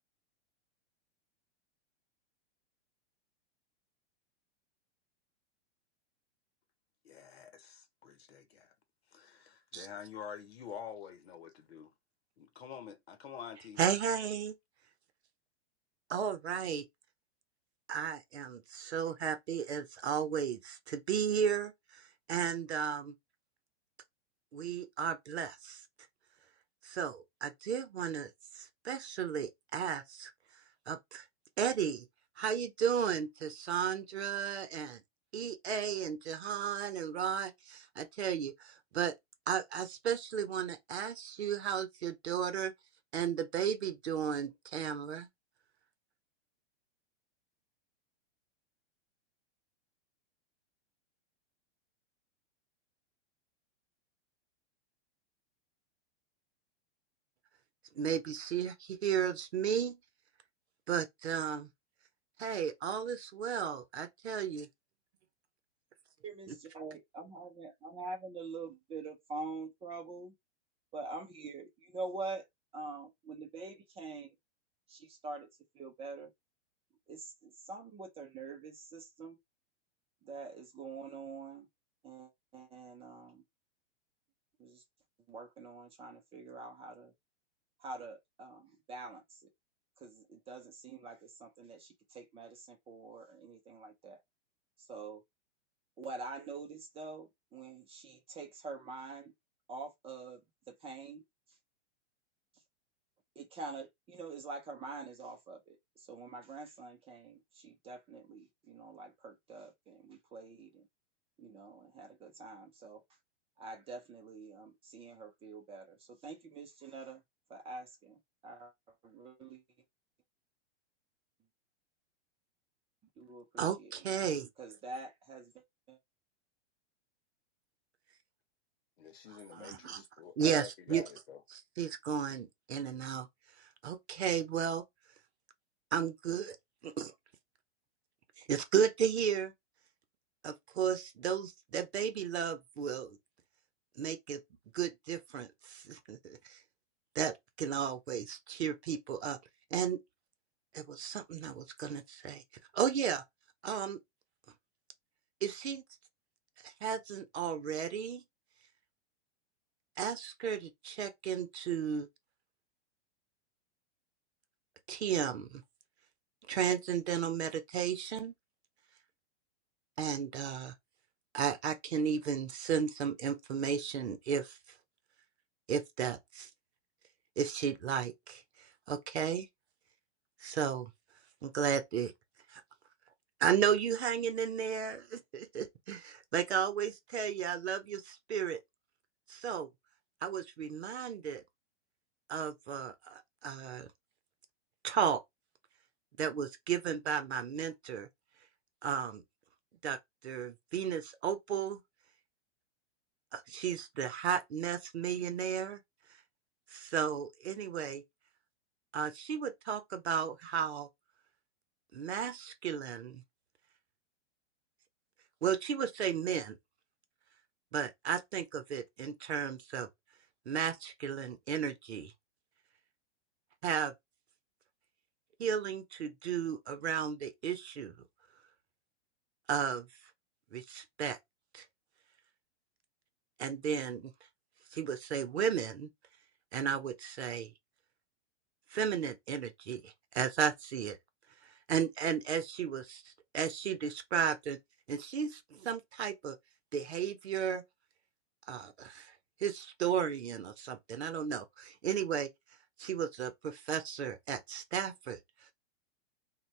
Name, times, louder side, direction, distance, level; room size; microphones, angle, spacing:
voice 1, 7.0-8.7 9.1-11.9 12.4-13.8 129.0-131.4, left 8 dB, 60° left, 0.9 m, -47 dB
voice 2, 13.8-14.6 16.1-16.9 17.9-22.0 22.3-23.1 24.5-25.8 26.8-28.3 28.5-30.3 30.9-31.2 31.6-32.1 32.4-35.0 35.3-39.1 39.5-42.7 43.1-45.3 58.0-60.0 60.9-61.7 62.4-64.7 66.5-66.6 123.6-124.5 129.5-130.0 130.4-131.0 131.5-133.3 133.8-134.8 135.9-136.6 136.8-137.1 138.4-139.5 140.4-143.2 144.0-144.4 144.7-146.6 147.1-149.4 149.7-150.0 150.7-152.4 152.7-153.2 153.6-154.0 155.4-155.8 156.6-158.2 160.0-162.1 164.9-165.6 166.5-168.3 170.0-170.7 171.3-174.6 175.7-176.5 177.4-178.4 178.9-179.5 180.4-180.9 181.4-182.1 182.5-182.6 183.4-188.6 189.3-189.7 190.2-191.4 192.3-193.9 194.8-195.2 196.2-198.1 198.8-199.2 199.8-200.0 200.2-201.8 203.3-205.8 206.7-208.0 208.9-210.9 211.9-213.2 215.4-216.6 217.7-219.9 220.5-222.1 223.6-223.9 225.4-227.9 229.5-229.9 230.5-231.2 231.5-231.6 233.4-234.1 234.7-235.9 236.5-237.5 238.7-241.0 241.7-244.6 244.9-246.4 246.7-247.6 248.5-249.1 249.4-252.3 252.8-255.2, right 8 dB, 65° right, 0.7 m, -34 dB
voice 3, 66.2-70.3 70.9-72.4 72.7-74.3 74.9-75.5 75.7-76.3 77.1-79.4 80.2-81.7 82.0-83.4 84.6-84.8 85.3-87.1 87.8-89.2 90.0-94.2 94.9-95.2 96.0-99.3 99.7-100.4 100.8-101.2 103.4-105.8 106.1-110.8 111.4-113.0 113.6-116.0 116.2-117.2 117.5-118.2 118.4-118.7 119.0-119.6 123.2-123.9 124.6-125.5, right 3 dB, 15° right, 0.6 m, -45 dB
2.5 x 2.3 x 3.1 m
figure-of-eight pair, 110°, 35 cm